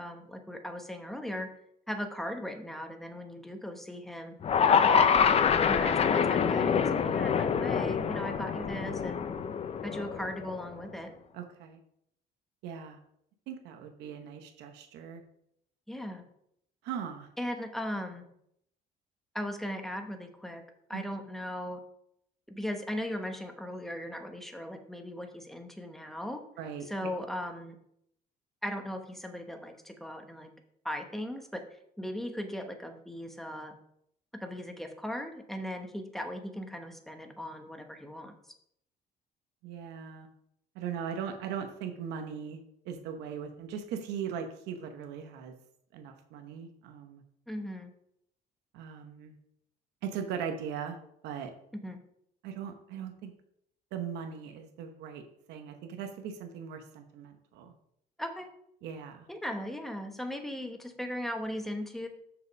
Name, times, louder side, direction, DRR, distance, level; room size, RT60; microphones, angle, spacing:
voice 1, 0.0-1.5 1.9-4.3 4.9-5.3 5.7-9.2 9.8-11.1 15.9-16.2 17.4-18.3 19.3-20.6 20.9-21.8 22.5-26.4 26.9-27.8 28.6-30.5 30.8-33.7 34.3-38.3 47.5-47.9 51.8-52.0 58.2-58.5 59.3-62.1, equal, ahead, 5 dB, 1.0 m, -38 dB
sound 1, 4.4-10.7, left 6 dB, 35° left, 0.6 m, -26 dB
voice 2, 11.3-11.8 12.6-13.0 13.5-15.2 16.8-17.3 20.9-21.0 26.6-27.1 39.6-40.3 40.7-45.5 45.9-47.2 48.7-49.4 50.0-51.0 51.2-51.5 52.4-53.3 53.9-55.2 55.5-57.7 58.8-59.3, right 7 dB, 85° right, 5 dB, 0.9 m, -39 dB
6.5 x 4.9 x 5.2 m, 0.74 s
cardioid pair, 110°, 17 cm